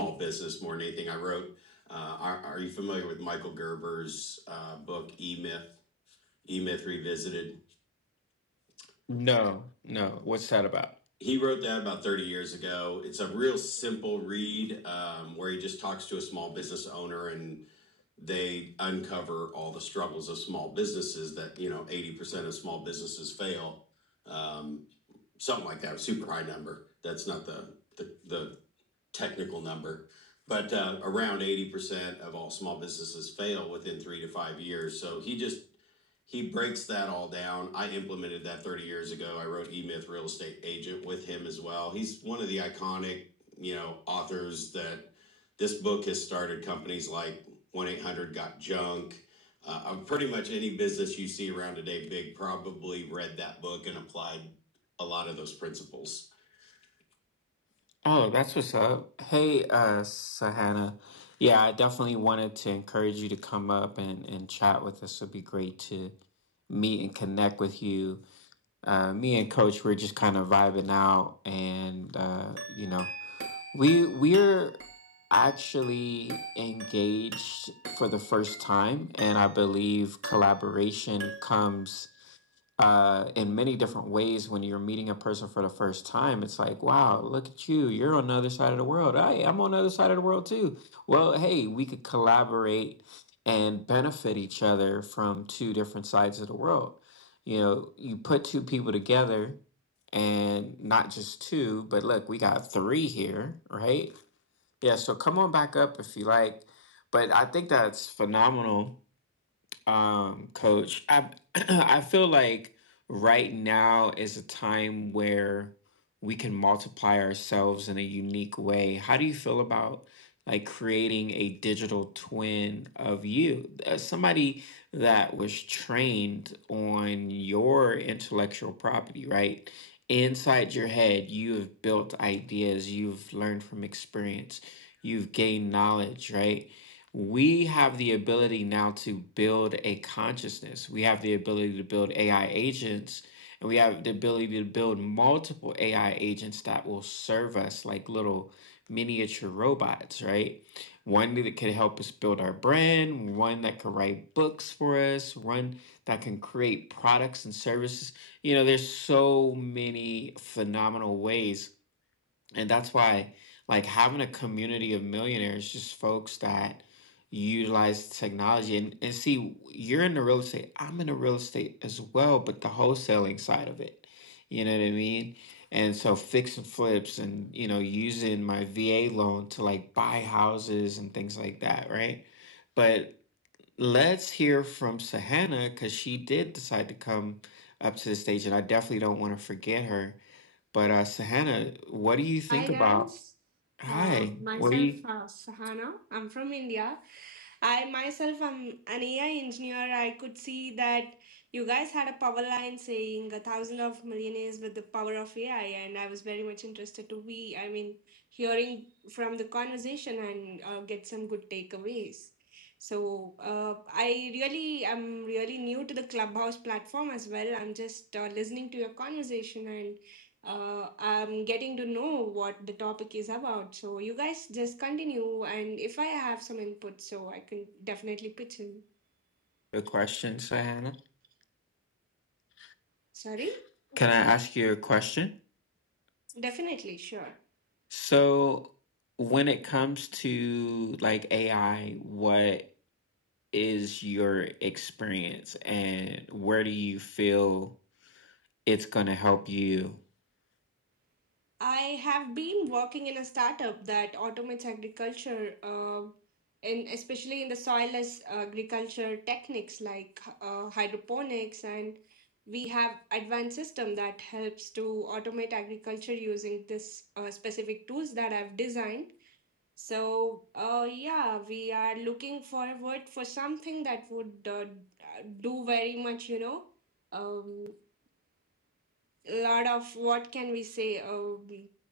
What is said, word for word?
small business more than anything. I wrote, uh, are, are you familiar with Michael Gerber's uh, book, E-Myth? E-Myth Revisited? No, no. What's that about? He wrote that about thirty years ago. It's a real simple read um, where he just talks to a small business owner and they uncover all the struggles of small businesses that, you know, eighty percent of small businesses fail. Um, something like that, a super high number. That's not the, the, the technical number. But uh, around eighty percent of all small businesses fail within three to five years. So he just, he breaks that all down. I implemented that thirty years ago. I wrote E-Myth Real Estate Agent with him as well. He's one of the iconic, you know, authors that this book has started companies like one eight hundred got junk. Uh, pretty much any business you see around today, big, probably read that book and applied a lot of those principles. Oh, that's what's up. Hey, uh, Sahana. Yeah, I definitely wanted to encourage you to come up and, and chat with us. It'd be great to meet and connect with you. Uh, me and Coach, we're just kind of vibing out, and uh, you know, we we're actually engaged for the first time, and I believe collaboration comes uh, in many different ways. When you're meeting a person for the first time, it's like, wow, look at you. You're on the other side of the world. Hey, I'm on the other side of the world too. Well, hey, we could collaborate and benefit each other from two different sides of the world. You know, you put two people together, and not just two, but look, we got three here, right? Yeah, so come on back up if you like. But I think that's phenomenal, um, Coach. I I feel like right now is a time where we can multiply ourselves in a unique way. How do you feel about like creating a digital twin of you? As somebody that was trained on your intellectual property, right? Inside your head, you have built ideas, you've learned from experience, you've gained knowledge, right? We have the ability now to build a consciousness. We have the ability to build A I agents, and we have the ability to build multiple A I agents that will serve us like little miniature robots, right? One that can help us build our brand, one that can write books for us, one that can create products and services. You know, there's so many phenomenal ways. And that's why, like, having a community of millionaires, just folks that utilize technology. And, and see, you're in the real estate. I'm in the real estate as well, but the wholesaling side of it. You know what I mean? And so fix and flips and, you know, using my V A loan to like buy houses and things like that, right? But let's hear from Sahana, because she did decide to come up to the stage, and I definitely don't want to forget her. But uh, Sahana, what do you Hi think about? guys, uh, Hi, what do myself you? uh, Sahana. I'm from India. I myself am an A I engineer. I could see that you guys had a power line saying a thousand of millionaires with the power of A I, and I was very much interested to be, I mean, hearing from the conversation and uh, get some good takeaways. So uh, I really am really new to the Clubhouse platform as well. I'm just uh, listening to your conversation, and uh, I'm getting to know what the topic is about. So you guys just continue, and if I have some input, so I can definitely pitch in. A question, Sahana? Sorry? Can I ask you a question? Definitely, sure. So when it comes to like A I, what is your experience, and where do you feel it's going to help you? I have been working in a startup that automates agriculture, uh, in especially in the soilless agriculture techniques like uh, hydroponics, and we have advanced system that helps to automate agriculture using this uh, specific tools that I've designed. So uh, yeah, we are looking forward for something that would uh, do very much, you know, um, a lot of, what can we say, um,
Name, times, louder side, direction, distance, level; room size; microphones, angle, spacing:
voice 1, 0.0-5.6 6.5-7.6 11.2-17.6 18.2-23.7 24.3-24.8 25.4-28.5 29.1-35.6 36.3-43.2 43.6-45.3 45.6-54.5 55.0-56.2 56.6-56.7, left 1 dB, 25° left, 2.4 m, -35 dB
voice 2, 9.1-10.9 58.0-66.1 66.7-68.2 68.8-73.4 73.7-74.7 75.3-82.1 82.8-93.2 93.5-96.9 97.5-99.5 100.1-104.1 104.8-106.6 107.1-108.9 109.9-111.3 111.5-112.6 113.1-115.7 116.2-120.0 120.5-155.7 156.1-161.7 162.5-166.7 167.3-173.9 174.2-183.1 183.8-190.1 190.7-193.0 193.8-195.0 229.7-231.0 233.4-233.5 233.9-235.3 237.9-238.6 239.2-242.6 243.5-247.7 248.7-249.9, left 3 dB, 55° left, 0.9 m, -27 dB
sound 1, 72.6-79.8 80.2-80.9 81.2-81.8, right 3 dB, 65° right, 2.8 m, -41 dB
voice 3, 192.5-193.1 193.9-208.0 208.3-212.2 212.5-228.8 233.1-233.6 236.3-237.3 251.6-256.1 256.6-262.0 262.5-269.1 269.8-276.6 277.1-277.8 279.2-281.7, right 3 dB, 40° right, 1.1 m, -34 dB
16.0 x 5.6 x 6.9 m
head